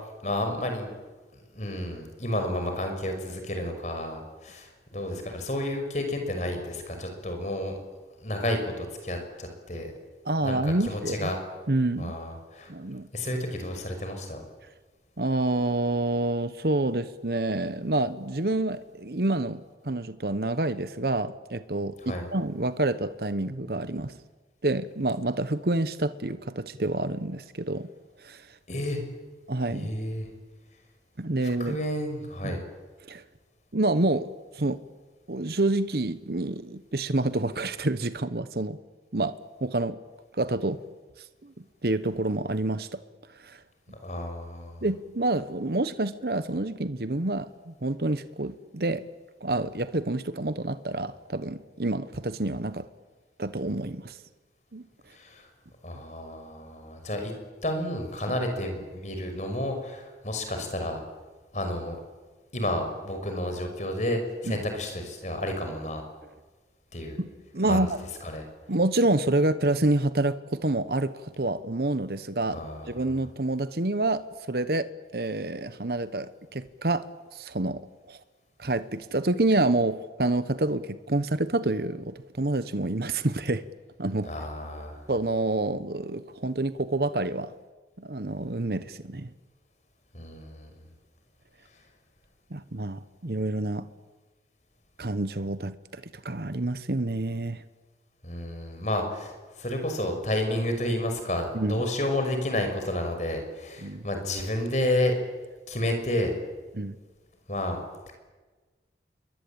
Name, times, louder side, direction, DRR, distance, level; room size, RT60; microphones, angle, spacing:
voice 1, 0.2-0.9 1.3-7.8 8.2-9.9 10.4-11.4 12.0-12.7 13.1-14.4 22.0-22.3 28.7-29.0 29.7-30.3 31.4-32.6 44.0-44.9 55.1-55.5 55.8-57.3 57.6-61.0 61.5-62.0 62.5-66.0 66.9-67.2 67.7-67.9 68.2-68.4 72.5-73.1 84.3-85.0 90.1-90.7 98.2-105.2 105.7-106.4 107.5-107.8, left 1 dB, 40° left, 5 dB, 5.8 m, -31 dB
voice 2, 10.3-11.3 11.7-12.1 12.7-13.1 15.2-24.1 24.6-27.9 28.2-28.5 29.5-29.9 31.2-31.8 32.4-32.6 33.1-33.2 33.7-34.3 34.5-34.8 35.3-38.8 39.1-39.3 39.6-40.0 40.4-40.8 41.4-43.0 43.4-43.6 44.8-49.0 49.4-52.9 53.4-54.2 54.7-54.8 58.3-58.4 64.5-64.6 67.2-67.3 67.5-67.9 68.7-72.6 72.9-77.0 77.3-77.8 78.1-78.2 78.6-83.6 84.0-84.3 85.1-87.5 88.0-89.3 92.5-93.9 95.0-97.6 101.5-101.8 103.8-104.1 106.7-107.0, right 2 dB, 60° right, 13 dB, 1.1 m, -28 dB
27.5 x 22.5 x 8.8 m, 1.3 s
head